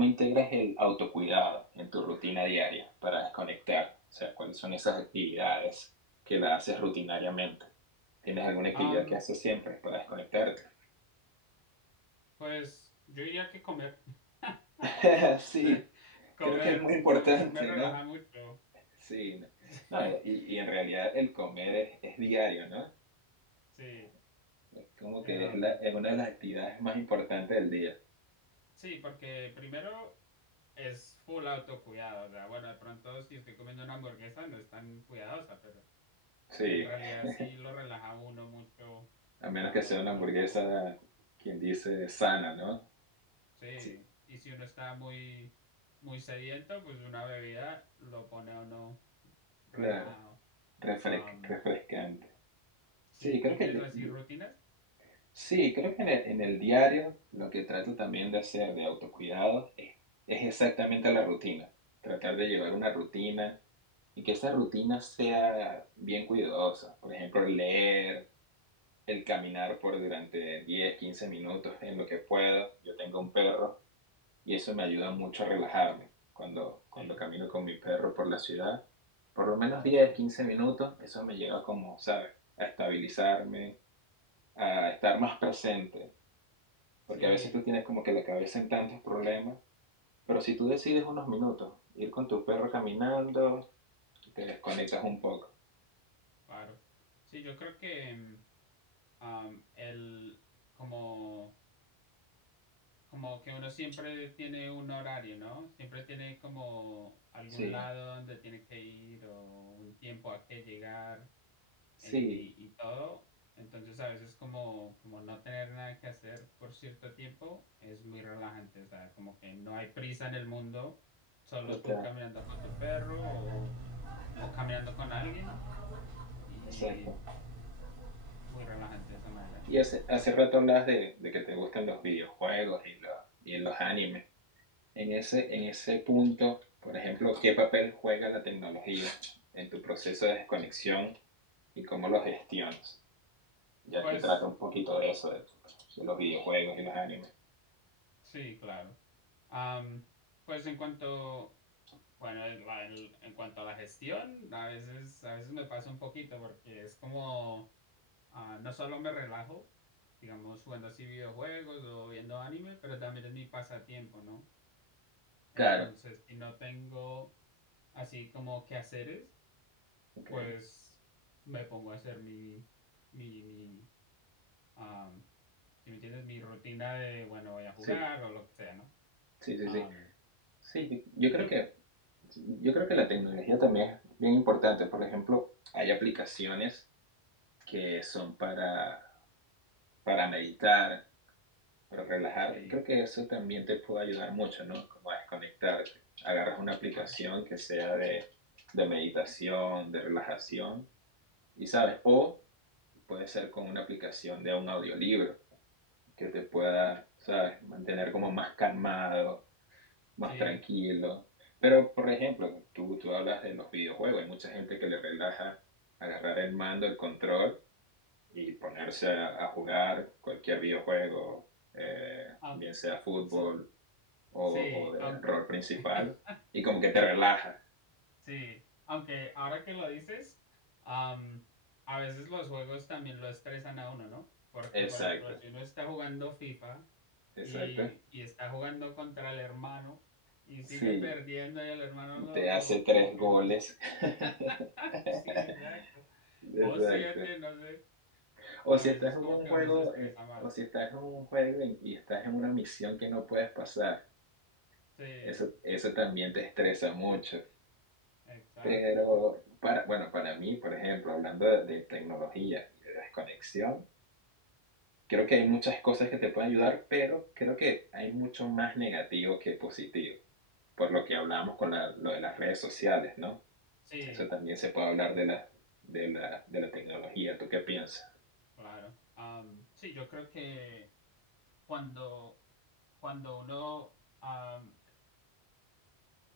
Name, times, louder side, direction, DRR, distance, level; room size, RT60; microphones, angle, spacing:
voice 1, 0.0-5.9 6.3-7.6 8.2-10.7 14.8-15.8 16.4-17.9 19.0-22.9 25.0-27.9 36.5-37.4 39.4-41.0 41.4-42.8 49.7-50.1 50.8-51.2 51.5-52.2 53.2-54.1 55.4-59.9 60.3-61.7 62.0-63.5 64.2-68.2 69.1-73.7 74.5-76.1 76.4-78.8 79.4-82.3 82.6-83.7 84.6-86.1 87.1-89.6 90.3-93.6 94.4-95.4 107.6-107.8 112.0-112.4 121.7-122.1 126.6-127.1 129.7-134.2 135.0-136.5 136.8-141.1 141.8-143.0 143.9-147.3 165.6-165.9 170.2-170.5 177.8-178.0 179.4-179.8 180.6-181.6 182.3-185.4 185.7-186.8 187.7-189.1 190.1-191.0 191.9-195.9 196.2-198.2 198.7-200.8 201.6-202.3 203.1-205.3 206.2-209.4 210.2-215.5 216.0-217.5 218.3-221.4 221.7-223.6 224.3-226.1 226.5-227.6 234.7-235.2 237.4-237.9 240.8-241.1 242.2-244.5 245.1-245.8 246.4-247.2 248.4-250.1 250.4-254.0 255.2-257.4 258.6-263.8 265.1-270.1 270.8-273.4 274.1-275.4 275.9-278.1, equal, 40° right, 1 dB, 0.3 m, -32 dB
voice 2, 8.7-9.2 12.4-14.1 14.4-14.9 15.6-16.9 17.1-18.6 19.6-20.4 23.7-24.1 25.2-25.7 28.8-30.1 30.8-35.8 36.7-39.0 39.6-40.7 43.6-44.0 44.3-45.5 46.0-49.0 49.2-49.3 49.7-50.3 51.0-51.6 53.1-54.5 56.5-56.6 62.6-62.7 77.0-77.2 79.7-79.9 87.2-87.5 96.5-96.8 97.3-98.4 99.2-100.3 100.8-101.5 103.1-111.3 112.0-113.2 113.6-120.9 121.5-123.7 124.4-125.6 126.5-127.2 128.5-129.6 144.0-144.3 148.2-148.9 149.5-150.0 150.5-151.5 152.2-157.6 158.3-159.6 160.2-164.4 165.5-167.3 167.9-169.3 170.3-170.9 171.5-172.6 173.1-173.8 174.8-175.2 175.9-178.9 179.6-180.1 181.4-181.5 192.5-192.8 196.9-197.1 209.7-209.9 210.2-210.6 222.4-222.6 223.3-223.4 224.5-225.2 225.7-226.4 228.2-228.6 228.9-230.3 230.8-231.4 231.9-234.2 234.5-236.8 237.4-240.0 240.5-243.5 244.2-244.9 245.2-247.8 248.7-250.5 255.0-255.5 257.1-257.2 258.2-259.1 273.9-274.2 278.6-280.8 281.7-282.3 283.0-283.9 284.2-284.9, left 3 dB, 25° left, -1 dB, 0.7 m, -43 dB
sound 1, 122.3-130.3, right 1 dB, 60° right, 0.8 m, -43 dB
2.5 x 2.3 x 2.8 m, 0.29 s
omnidirectional pair, 1.1 m